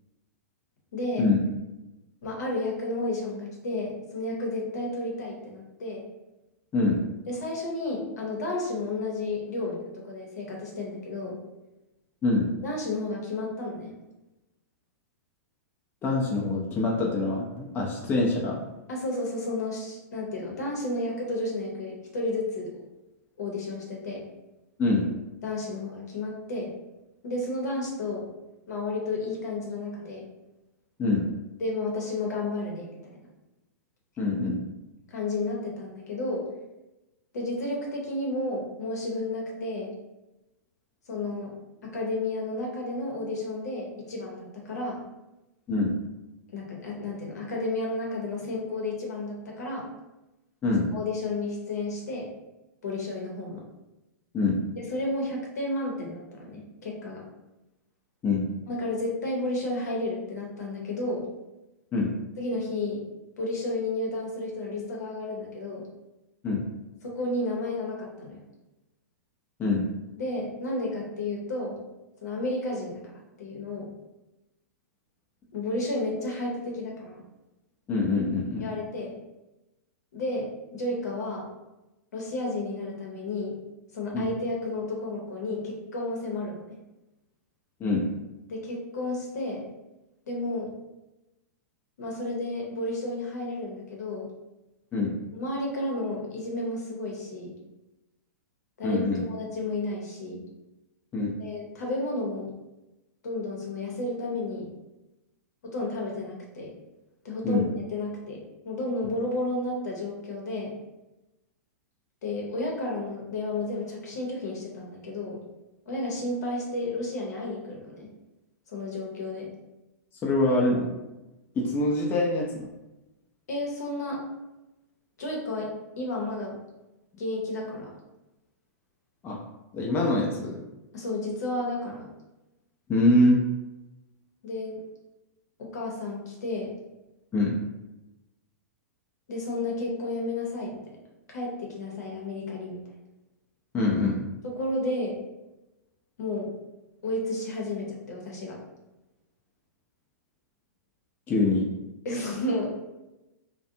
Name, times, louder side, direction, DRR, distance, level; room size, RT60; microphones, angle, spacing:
voice 1, 0.9-1.3 2.2-6.0 7.3-9.8 10.0-11.4 12.6-13.9 18.9-22.7 23.4-24.2 25.4-26.7 27.2-28.2 28.7-30.2 31.6-33.2 35.1-36.4 37.3-39.9 41.1-41.6 41.8-45.0 46.5-49.9 50.9-52.3 52.8-53.6 54.8-57.2 58.7-61.3 62.4-63.0 63.4-65.9 67.0-68.4 70.2-71.8 72.2-73.9 75.5-77.2 78.6-79.1 80.1-81.5 82.1-83.6 83.9-86.8 88.5-89.7 90.3-90.7 92.0-94.3 95.3-97.5 98.8-100.4 101.4-102.5 103.2-104.7 105.6-106.7 107.2-107.6 107.9-110.7 112.2-115.4 115.9-118.1 118.7-119.5 123.5-124.2 125.2-125.7 126.0-126.5 127.2-127.9 130.9-132.1 134.4-134.8 135.6-136.7 139.3-140.8 141.3-142.8 144.4-145.2 146.2-146.5 147.0-148.6 152.0-152.8, left 2 dB, 75° left, -1 dB, 0.8 m, -32 dB
voice 2, 16.0-18.6 24.8-25.0 31.0-31.2 34.2-34.6 45.7-45.9 50.6-50.8 54.3-54.6 58.2-58.4 61.9-62.1 66.4-66.6 69.6-69.8 77.9-78.7 84.1-84.2 87.8-88.0 94.9-95.1 98.8-99.2 101.1-101.3 107.4-107.6 120.2-120.9 121.5-122.7 129.2-129.4 129.7-130.6 132.9-133.4 137.3-137.5 143.7-144.2 151.3-151.6, left 2 dB, 20° left, -3 dB, 0.5 m, -24 dB
2.5 x 2.2 x 2.6 m, 0.99 s
hypercardioid pair, 110°, 9 cm